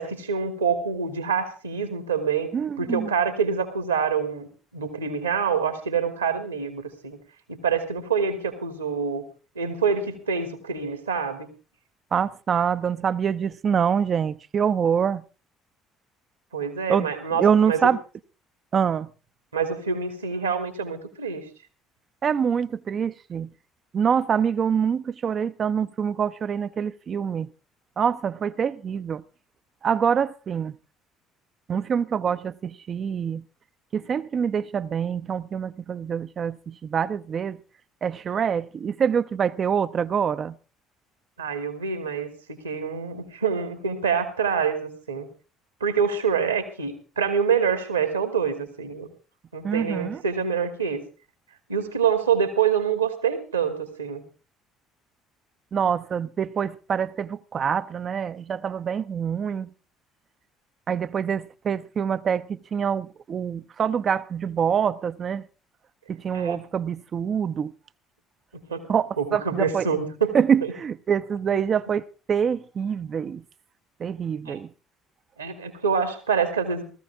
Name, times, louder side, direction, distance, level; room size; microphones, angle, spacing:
voice 1, 0.0-2.5 2.8-7.2 7.5-9.2 9.5-11.5 16.5-17.8 19.5-21.4 41.4-45.3 45.8-49.1 49.5-51.0 51.7-54.2 66.3-66.6 68.7-68.8 69.2-70.7 71.5-71.6 74.5-74.6 75.4-76.8, right 6 dB, 85° right, 2.6 m, -26 dB
voice 2, 2.5-3.1 12.1-15.2 16.9-17.1 17.4-18.0 18.7-19.1 22.2-23.5 23.9-27.5 28.0-29.2 29.8-30.7 31.7-33.4 33.9-37.6 38.0-40.6 49.6-50.2 55.7-59.7 60.9-65.5 66.1-67.7 68.9-69.9 70.3-73.4 74.0-74.7, right 7 dB, 40° right, 0.8 m, -25 dB
18.5 x 15.0 x 3.7 m
figure-of-eight pair, 55°, 0 cm